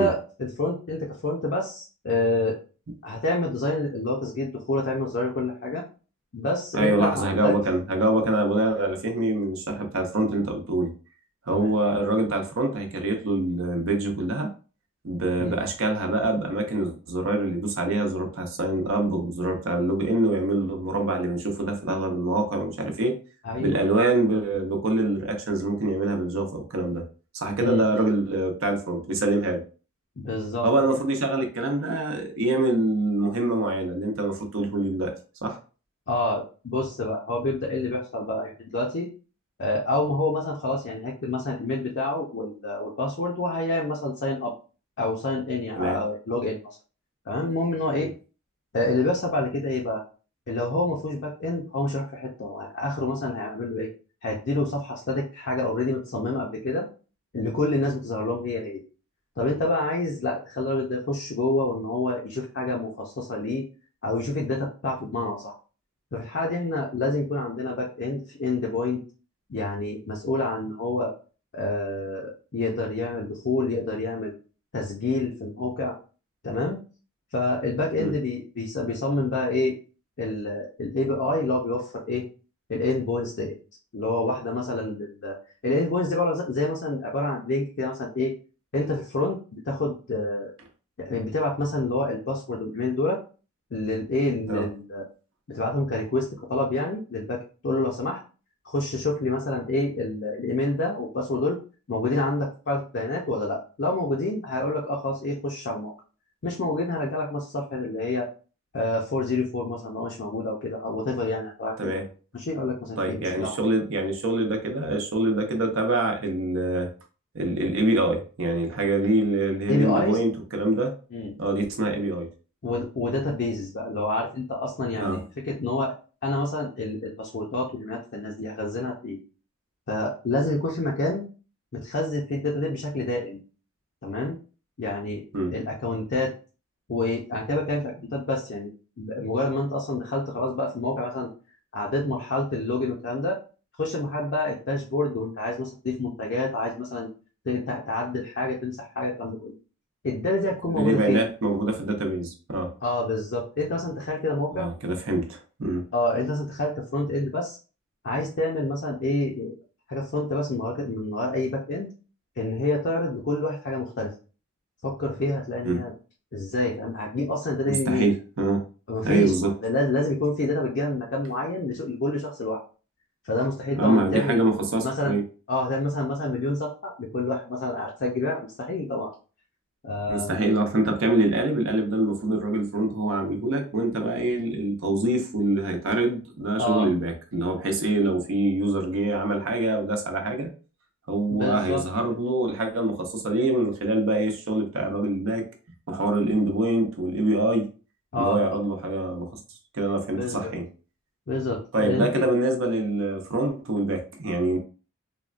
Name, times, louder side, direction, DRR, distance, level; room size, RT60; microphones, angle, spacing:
voice 1, 0.0-2.6 3.0-5.8 6.3-7.5 11.5-11.8 15.4-15.5 23.4-23.9 27.6-28.1 30.2-30.7 36.1-39.1 39.6-44.5 45.0-46.6 47.3-48.1 48.7-50.0 50.5-53.9 54.2-56.9 57.3-58.8 59.4-63.6 64.0-65.5 66.1-69.0 69.5-71.1 71.5-74.3 74.7-76.0 76.4-76.8 77.3-79.7 80.2-82.2 82.7-83.6 83.9-85.4 85.6-88.3 88.7-90.5 91.0-93.2 93.7-95.1 95.5-98.2 98.6-101.6 101.9-105.9 106.4-108.3 108.7-111.9 112.3-113.6 119.7-120.2 121.1-121.3 122.6-125.9 126.2-129.2 129.9-131.3 131.7-133.4 134.0-134.4 134.8-135.2 135.5-136.3 136.9-138.7 139.0-141.3 141.7-143.4 143.8-147.1 147.5-149.5 150.0-151.2 152.8-154.7 155.9-157.6 158.0-159.5 159.9-161.9 162.4-164.1 164.8-165.9 166.3-168.1 168.9-169.3 169.6-172.6 173.2-174.4 174.8-175.1 175.5-179.1 179.8-180.4 186.6-186.9 191.3-191.8 192.1-192.2 198.1-198.6 200.2-200.5 201.3-202.3, left 2 dB, 55° left, -2 dB, 0.5 m, -27 dB
voice 2, 6.7-10.9 11.5-14.5 15.0-23.1 23.6-27.0 27.3-29.6 30.6-35.1 35.4-35.6 45.8-46.0 48.0-48.1 78.0-78.1 94.5-94.7 111.8-112.1 113.0-116.9 117.3-120.9 121.4-122.3 125.0-125.2 135.3-135.5 150.6-152.7 154.5-155.8 165.6-165.8 167.7-168.6 169.0-169.5 173.8-175.2 180.1-190.5 191.1-195.4 195.9-197.7 198.2-199.3 199.7-200.7 201.7-204.6, right 2 dB, 75° right, 4 dB, 0.7 m, -25 dB
3.5 x 2.1 x 2.4 m, 0.36 s
head